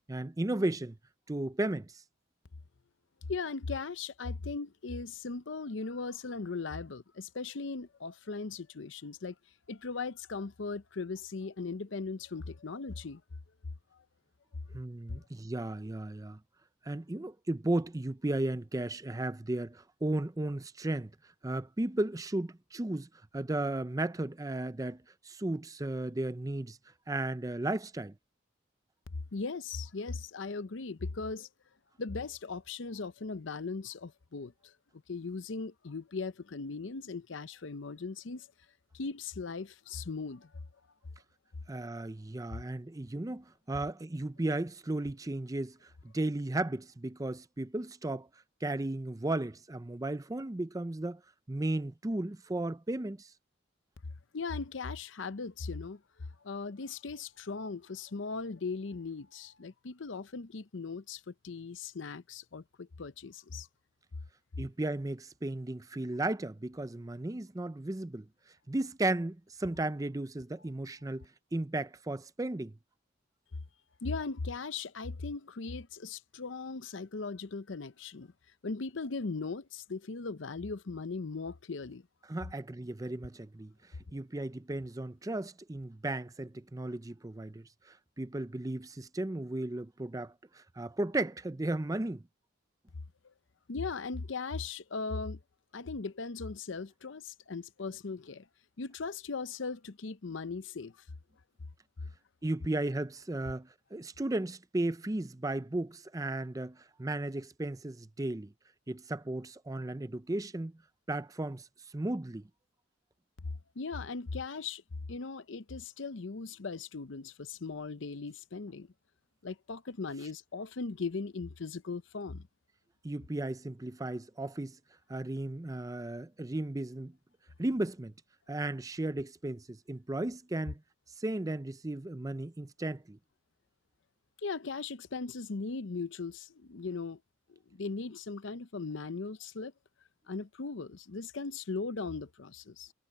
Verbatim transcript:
and innovation to payments. Yeah, and cash, I think, is simple, universal, and reliable, especially in offline situations. Like it provides comfort, privacy, and independence from technology. Hmm, yeah, yeah, yeah. And you know, i- both U P I and cash have their own own strength. Uh, people should choose uh, the method uh, that suits uh, their needs and uh, lifestyle. Yes, yes, I agree because the best option is often a balance of both. Okay, using U P I for convenience and cash for emergencies keeps life smooth. Uh, yeah, and you know, uh, U P I slowly changes daily habits because people stop carrying wallets. A mobile phone becomes the main tool for payments. Yeah, and cash habits, you know, uh, they stay strong for small daily needs. Like people often keep notes for tea, snacks, or quick purchases. U P I makes spending feel lighter because money is not visible. This can sometimes reduces the emotional impact for spending. Yeah, and cash, I think, creates a strong psychological connection. When people give notes, they feel the value of money more clearly. Agree, very much agree. U P I depends on trust in banks and technology providers. People believe system will product uh, protect their money. Yeah, and cash, um, I think, depends on self trust and personal care. You trust yourself to keep money safe. U P I helps uh, students pay fees, buy books, and uh, manage expenses daily. It supports online education platforms smoothly. Yeah, and cash, you know, it is still used by students for small daily spending. Like pocket money is often given in physical form. U P I simplifies office uh, reim- uh, reimbus- reimbursement and shared expenses. Employees can send and receive money instantly. Yeah, cash expenses need mutuals, you know, they need some kind of a manual slip and approvals. This can slow down the process.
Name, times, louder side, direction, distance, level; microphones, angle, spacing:
voice 1, 0.1-1.0 1.3-2.0 14.7-16.4 16.8-21.1 21.4-26.8 27.1-28.1 41.7-48.3 48.6-51.2 51.5-53.3 64.6-68.3 68.7-72.8 82.3-83.7 84.1-92.2 102.4-108.5 108.9-110.7 111.1-111.7 111.9-112.4 123.0-124.8 125.1-127.2 127.6-128.1 128.5-130.8 131.2-133.2, right 2 dB, 20° right, 0.5 m, -35 dB
voice 2, 3.3-9.3 9.7-13.2 13.9-14.0 15.1-15.2 29.3-31.5 32.0-34.7 35.1-38.5 38.9-40.5 54.3-63.7 74.0-78.3 78.6-82.0 93.2-93.3 93.7-95.4 95.7-98.5 98.8-101.0 113.8-114.8 115.1-118.9 119.4-122.4 134.4-137.2 137.5-139.7 140.3-142.9, left 4 dB, 70° left, 0.7 m, -38 dB
head